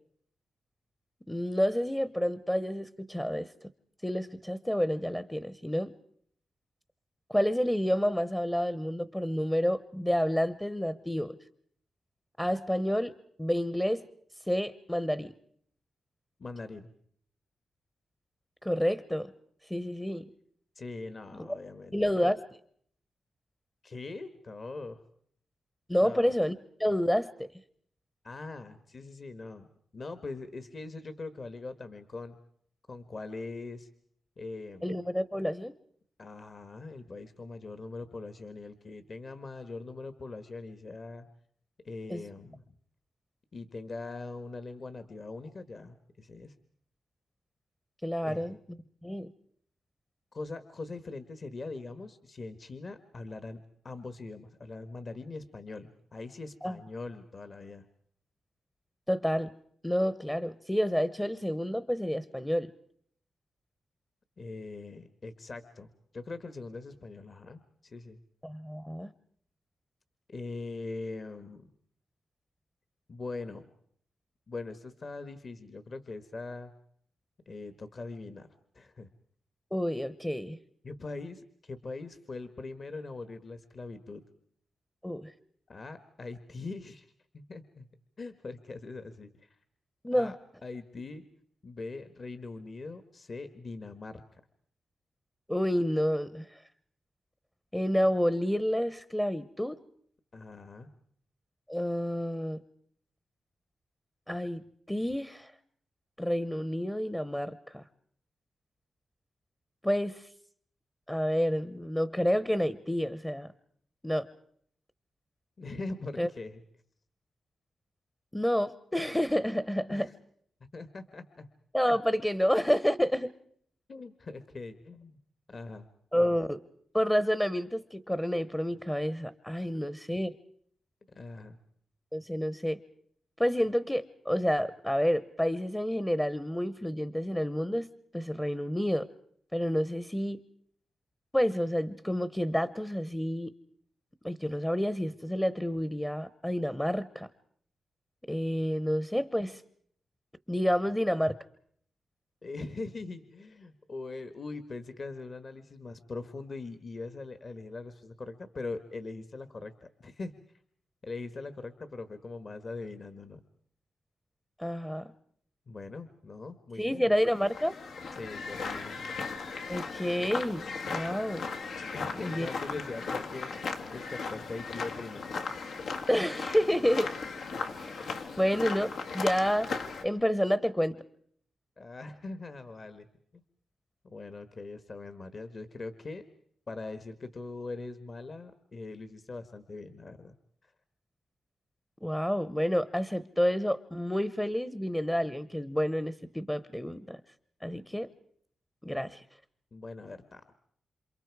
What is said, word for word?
No sé si de pronto hayas escuchado esto. Si lo escuchaste, bueno, ya la tienes. Si no, ¿cuál es el idioma más hablado del mundo por número de hablantes nativos? A, español, B, inglés, C, mandarín. Mandarín. Correcto. Sí, sí, sí. Sí, no, ¿Y obviamente, lo obviamente. dudaste? ¿Qué? No. No, por No. eso, no lo dudaste. Ah, sí, sí, sí, no. No, pues es que eso yo creo que va ligado también con, con cuál es eh, ¿El número de población? ah, el país con mayor número de población y el que tenga mayor número de población y sea eh, Es, y tenga una lengua nativa única, ya, ese es. claro. Eh, Bien. cosa, cosa diferente sería, digamos, si en China hablaran ambos idiomas, hablaran mandarín y español. Ahí sí Ah, español toda la vida. total. No, claro. Sí, o sea, de hecho el segundo pues sería español. Eh, exacto. Yo creo que el segundo es español, ajá. Sí, sí. Ajá. Eh, bueno, bueno, esto está difícil. Yo creo que esta eh, toca adivinar. Uy, ok. ¿Qué país, qué país fue el primero en abolir la esclavitud? Uy. A, Haití. ¿Por qué haces así? No. A, Haití. B, Reino Unido. C, Dinamarca. Uy, no. En abolir la esclavitud. Ajá. ah, Haití, Reino Unido, Dinamarca. Pues, a ver, no creo que en Haití, o sea, no. ¿Por creo- qué? No. No, ¿por qué no? Ok. Ajá. Oh, por razonamientos que corren ahí por mi cabeza. Ay, no sé, Ajá. no sé, no sé. Pues siento que, o sea, a ver, países en general muy influyentes en el mundo es pues Reino Unido, pero no sé si, pues, o sea, como que datos así, ay, yo no sabría si esto se le atribuiría a Dinamarca. Eh, no sé, pues, digamos Dinamarca. Uy, uy, pensé que ibas a hacer un análisis más profundo y, y ibas a, ele- a elegir la respuesta correcta, pero elegiste la correcta. Elegiste la correcta, pero fue como más adivinando, ¿no? Ajá. Bueno, no, muy Sí, si era bien. Dinamarca. Sí, sí, era Dinamarca. Ok, wow, muy Me da bien. curiosidad por qué descartaste Haití de primera. Bueno, no, ya en persona te cuento. Ah, vale. Bueno, ok, está bien, María. Yo creo que para decir que tú eres mala, eh, lo hiciste bastante bien, la verdad. Wow, bueno, acepto eso muy feliz viniendo de alguien que es bueno en este tipo de preguntas. Así que, gracias. Bueno, a ver, ta.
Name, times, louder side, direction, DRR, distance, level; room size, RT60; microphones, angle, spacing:
voice 1, 1.3-3.5 4.0-5.9 7.3-11.3 12.4-13.1 13.4-14.0 14.5-15.3 18.6-19.3 19.7-20.2 21.3-21.4 21.9-22.4 25.9-26.5 26.8-27.5 34.8-35.7 42.1-42.2 48.0-48.6 49.0-49.3 56.6-56.8 59.1-59.5 59.8-62.7 68.4-69.1 79.7-80.6 85.0-85.3 90.0-90.3 95.5-96.4 97.7-99.8 101.7-102.6 104.3-105.5 106.2-107.8 109.8-110.3 111.1-113.5 114.0-114.3 116.2-116.3 118.3-120.1 121.7-123.3 126.1-126.6 126.9-130.4 132.1-132.8 133.4-139.1 139.5-140.4 141.3-143.5 144.2-147.3 148.3-149.6 150.5-151.4 164.6-165.1 166.8-167.7 169.7-171.5 172.2-172.5 176.1-177.1 177.8-179.7 180.0-181.0 192.0-197.2 197.6-198.1 198.8-199.2, equal, 5° left, 15 dB, 0.9 m, -29 dB
voice 2, 16.4-16.9 20.7-22.2 23.8-25.0 26.0-26.3 28.2-29.7 29.9-32.4 32.9-33.9 34.4-34.9 36.2-41.3 41.8-42.6 43.5-46.5 48.2-48.6 50.3-53.6 53.8-57.9 64.4-68.2 70.3-71.6 73.1-73.7 74.5-76.7 77.5-78.5 78.7-79.1 80.8-84.2 85.7-87.1 87.3-87.9 88.2-89.5 90.1-90.4 90.6-91.2 91.6-94.4 100.3-100.9 115.6-116.6 119.9-120.1 120.7-121.5 123.9-125.2 125.5-125.9 131.1-131.6 152.4-160.3 161.0-163.4 165.7-167.1 168.1-169.0 171.9-173.7 173.9-175.3 181.8-183.1 184.1-186.2 186.7-190.3 199.7-200.4, left 3 dB, 45° left, 10 dB, 1.4 m, -42 dB
sound 1, 167.3-180.0, left 4 dB, 80° left, 1.9 m, -37 dB
28.5 x 27.0 x 4.8 m, 0.63 s
cardioid pair, 100°, 0 cm